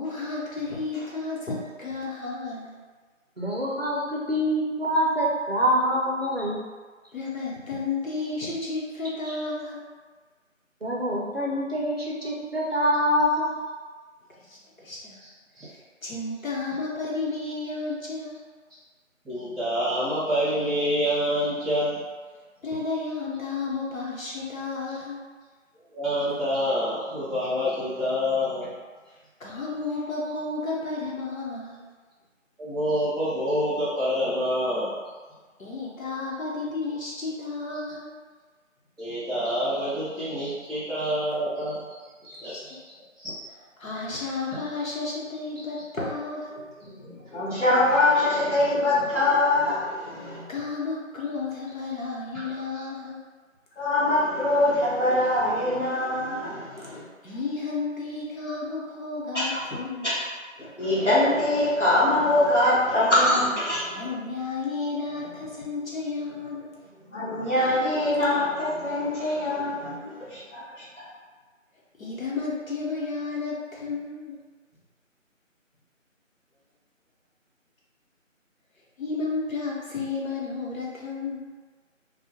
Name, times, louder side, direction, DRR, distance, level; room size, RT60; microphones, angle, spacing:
voice 1, 0.0-2.8 7.1-9.9 14.5-15.2 15.7-18.4 22.6-25.3 29.4-31.9 35.6-38.1 42.4-42.6 43.8-46.6 50.5-53.3 57.2-60.1 63.9-66.7 72.0-74.4 79.0-81.5, left 3 dB, 90° left, -5 dB, 0.9 m, -32 dB
voice 2, 3.4-6.6 9.3-9.4 10.8-13.5, equal, 50° right, -3 dB, 0.5 m, -25 dB
voice 3, 19.2-22.0 24.9-25.0 25.9-28.7 32.6-34.9 39.0-41.9 42.2-43.3 43.9-44.9 45.6-45.7 52.3-52.5 52.7-52.8, equal, ahead, -14 dB, 0.5 m, -27 dB
voice 4, 46.8-50.4 53.8-57.0 59.3-59.6 60.6-64.0 67.1-71.1, left 1 dB, 65° left, -10 dB, 1.0 m, -23 dB
2.1 x 2.1 x 2.8 m, 1.4 s
figure-of-eight pair, 170°, 39 cm